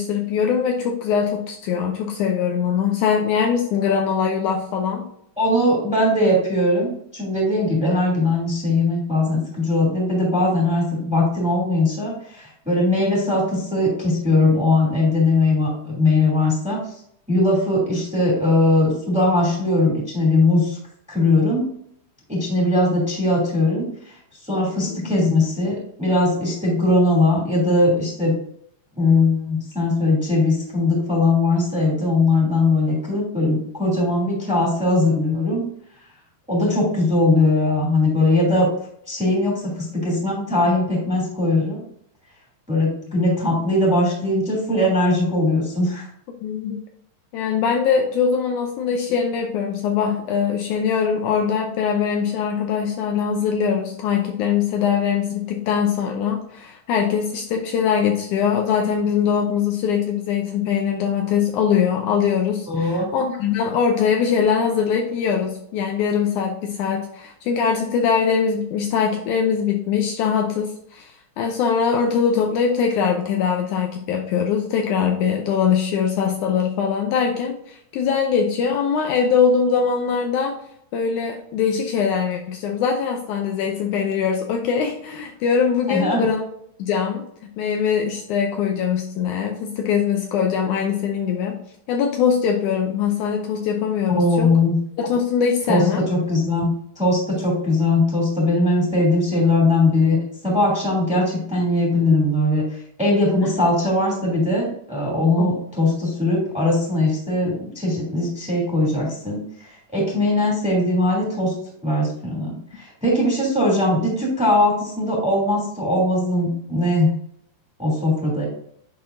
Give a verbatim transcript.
Karıştırıp yiyorum ve çok güzel tok tutuyor. Çok seviyorum onu. Sen yer misin granola, yulaf falan? Onu ben de yapıyorum. Çünkü dediğim gibi her gün aynı şeyi yemek bazen sıkıcı oluyor. Bir de bazen her vaktin olmayınca böyle meyve salatası kesiyorum o an evde ne meyve, meyve varsa. Yulafı işte e, suda haşlıyorum. İçine bir muz kırıyorum. İçine biraz da çiğ atıyorum. Sonra fıstık ezmesi, biraz işte granola ya da işte hmm, sen söyle ceviz, fındık falan varsa evde onlardan böyle kırıp böyle kocaman bir kase hazırlıyorum. O da çok güzel oluyor ya. Hani böyle ya da şeyim yoksa fıstık ezmem tahin pekmez koyuyorum. Böyle güne tatlıyla başlayınca full enerjik oluyorsun. Yani ben de çoğu zaman aslında iş yerinde yapıyorum. Sabah e, üşeniyorum. Orada hep beraber hemşire arkadaşlarla hazırlıyoruz. Takiplerimiz, tedavilerimiz bittikten sonra herkes işte bir şeyler getiriyor. Zaten bizim dolabımızda sürekli bir zeytin, peynir, domates oluyor. Alıyoruz. Oo. Onlardan ortaya bir şeyler hazırlayıp yiyoruz. Yani bir yarım saat, bir saat. Çünkü artık tedavilerimiz bitmiş, takiplerimiz bitmiş, rahatız. Yani sonra ortalığı toplayıp tekrar bir tedavi takip yapıyoruz. Tekrar bir dolanışıyoruz hastaları falan derken güzel geçiyor. Ama evde olduğum zamanlarda böyle değişik şeyler yapmak istiyorum. Zaten hastanede zeytin peyniri yiyoruz. Okey. Diyorum bugün granola yapacağım. Meyve işte koyacağım üstüne. Fıstık ezmesi koyacağım aynı senin gibi. Ya da tost yapıyorum. Hastanede tost yapamıyoruz çok. Oo. Ya tostunu da hiç Tost da sevmem. çok güzel. Tost da çok güzel. Tost da benim en sevdiğim şeylerden biri. Sabah akşam gerçekten yiyebilirim böyle. Ev yapımı salça varsa bir de e, onu tosta sürüp arasına işte çeşitli şey koyacaksın. Ekmeğin en sevdiğim hali tost versiyonu. Peki bir şey soracağım. Bir Türk kahvaltısında olmazsa olmazın ne o sofrada?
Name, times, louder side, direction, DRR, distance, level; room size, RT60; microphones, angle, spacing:
voice 1, 0.0-5.1 12.9-13.1 24.9-25.1 46.4-46.8 47.3-80.6 80.9-86.4 86.8-87.2 87.6-91.6 91.9-94.5 95.0-96.1 103.4-103.5 105.4-105.5, left 7 dB, 75° left, 2 dB, 1.9 m, -22 dB
voice 2, 5.4-16.8 17.3-20.8 21.1-21.7 22.3-24.1 24.5-28.3 28.9-35.6 36.5-38.7 39.1-41.8 42.7-46.1 62.7-63.1 85.9-86.2 94.1-94.7 95.7-96.7 97.0-100.2 100.4-111.5 111.8-117.1 117.8-118.5, left 2 dB, 5° right, -3 dB, 1.9 m, -20 dB
10.0 x 3.8 x 2.6 m, 0.71 s
omnidirectional pair, 3.8 m